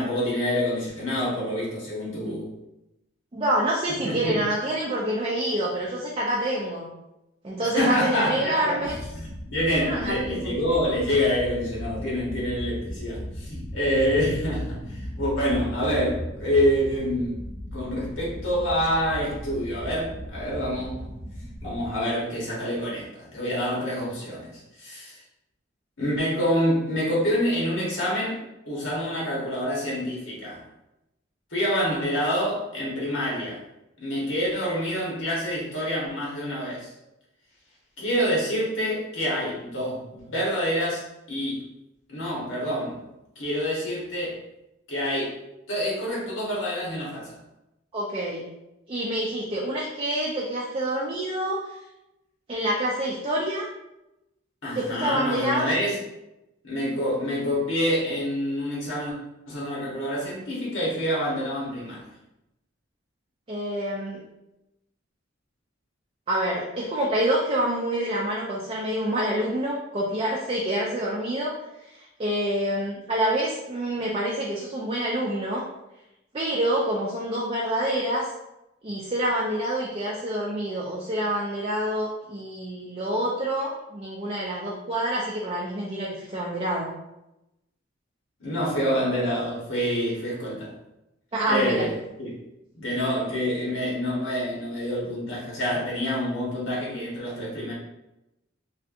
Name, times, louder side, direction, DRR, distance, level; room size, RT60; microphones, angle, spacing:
voice 1, 0.0-2.5 4.0-4.4 7.7-17.4 17.7-21.1 21.6-25.2 26.0-30.6 31.5-33.6 34.0-36.9 38.0-41.0 41.3-41.6 42.1-43.0 43.4-44.4 44.9-45.3 45.7-47.4 54.6-56.0 56.6-59.1 59.5-62.0 88.4-90.7 91.5-92.3 92.7-97.7, equal, 80° left, -5 dB, 1.3 m, -27 dB
voice 2, 3.3-6.9 7.4-8.9 9.8-10.5 47.9-48.5 48.9-51.8 52.5-53.7 54.7-55.7 63.5-64.2 66.3-71.5 71.8-75.7 76.3-78.3 78.8-86.9 91.3-91.9, right 1 dB, 30° right, -4 dB, 0.4 m, -27 dB
sound 1, 8.8-21.9, equal, 15° left, 0.9 m, -37 dB
3.2 x 2.7 x 2.5 m, 0.91 s
head